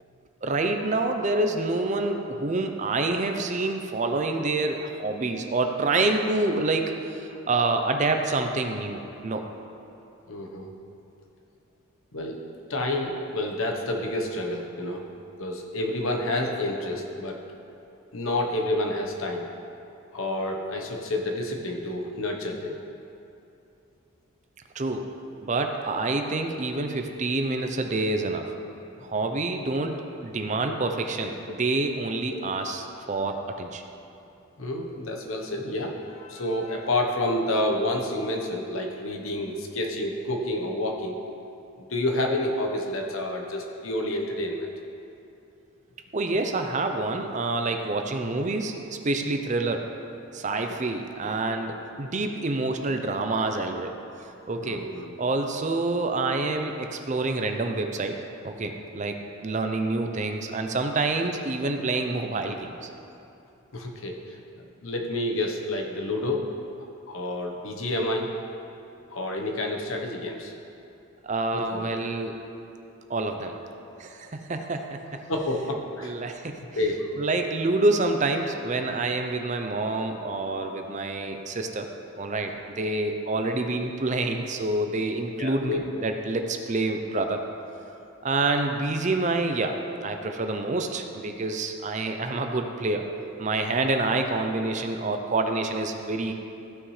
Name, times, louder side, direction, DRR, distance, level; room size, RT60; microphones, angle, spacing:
voice 1, 0.4-9.4 24.8-25.1 25.4-28.5 29.0-33.8 46.1-49.9 50.3-53.9 54.5-54.8 55.2-58.2 58.4-59.2 59.4-62.9 71.2-72.4 73.1-73.6 74.0-75.2 76.0-76.6 77.2-81.9 82.2-87.4 88.2-89.8 90.0-93.1 93.4-96.3, right 2 dB, 35° right, 5 dB, 0.5 m, -27 dB
voice 2, 10.3-10.7 12.1-12.4 12.7-15.0 15.3-17.4 18.1-19.5 20.1-22.8 30.5-30.9 32.3-32.4 34.6-41.2 41.8-44.7 54.6-55.2 63.7-66.5 67.1-68.3 69.1-70.5 71.5-71.9 75.3-76.1 76.7-77.2 85.4-85.8, left 1 dB, 80° left, 1 dB, 1.0 m, -29 dB
15.0 x 6.0 x 3.2 m, 2.8 s
head